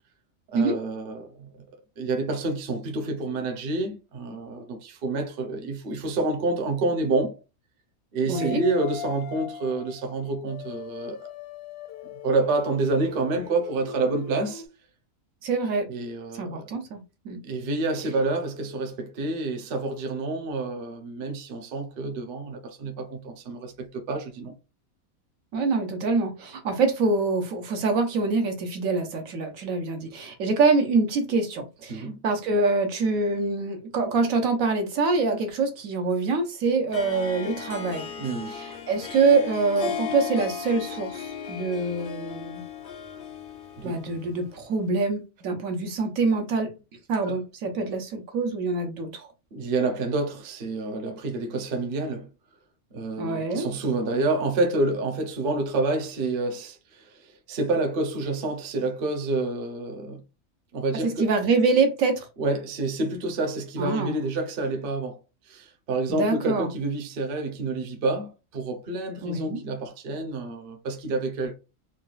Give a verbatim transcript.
Mmh mh. Heu, il y a des personnes qui sont plutôt fait pour manager, heu, donc il faut mettre, il faut il faut se rendre compte en quoi on est bon et essayer, Ouais. heu, de s'en rendre compte, heu, de s'en rendre compte, heu, voilà, pas attendre des années quand même quoi pour être à la bonne place C'est vrai, et c'est heu important ça. Mmh. et veiller à ses valeurs, à ce qu'elles soient respectées et savoir dire non, heu, même si on sent que devant la personne n'est pas contente. «Ça me respecte pas, je dis non». Ouais, non, mais totalement. En fait, faut faut faut savoir qui on est, rester fidèle à ça, tu l'as tu l'as bien dit et j'ai quand même une petite question Mmh mh. parce que, heu, tu, mmh, quand quand je t'entends parler de ça, il y a quelque chose qui revient, c'est, heu, le travail. Mmh. Est-ce que, heu, pour toi, c'est la seule source de bah, De de de de problèmes d'un point de vue santé mentale? Pardon, ça peut être la seule cause ou il y en a d'autres? Il y en a plein d'autres, c'est, heu, après il y a des causes familiales, heu, qui sont Ouais. souvent d'ailleurs en fait, heu, le en fait souvent le travail c'est, heu, c c'est pas la cause sous-jacente, c'est la cause, heu, on va Ah, c'est dire ce qui que va révéler peut-être? ouais, c'est c'est plutôt ça, c'est ce qui va révéler Ah! déjà que ça allait pas avant. Par exemple, quelqu'un D'accord. qui veut vivre ses rêves et qui ne les vit pas, pour plein de raisons qui Oui. l'appartiennent, heu, parce qu'il est avec elle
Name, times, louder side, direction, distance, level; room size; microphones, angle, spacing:
voice 1, 0.5-1.7 2.0-7.4 8.1-11.3 12.2-14.6 15.9-16.7 17.4-24.5 31.9-32.2 38.2-38.6 43.8-44.0 47.3-47.4 49.5-52.3 52.9-60.2 60.7-61.3 62.4-65.2 65.5-71.5, right 2 dB, 50° right, 0.8 m, -28 dB
sound 1, 8.3-14.7, left 9 dB, 75° left, 1.0 m, -40 dB
voice 2, 8.3-8.6 15.4-15.9 16.4-17.4 25.5-38.1 38.5-42.6 43.8-46.7 47.1-49.3 53.2-53.7 61.0-62.3 63.8-64.2 66.1-66.7 69.2-69.6, right 3 dB, 80° right, 1.1 m, -25 dB
Harp, 36.9-44.6, left 7 dB, 60° left, 0.6 m, -36 dB
4.0 x 2.2 x 2.4 m
omnidirectional pair, 1.4 m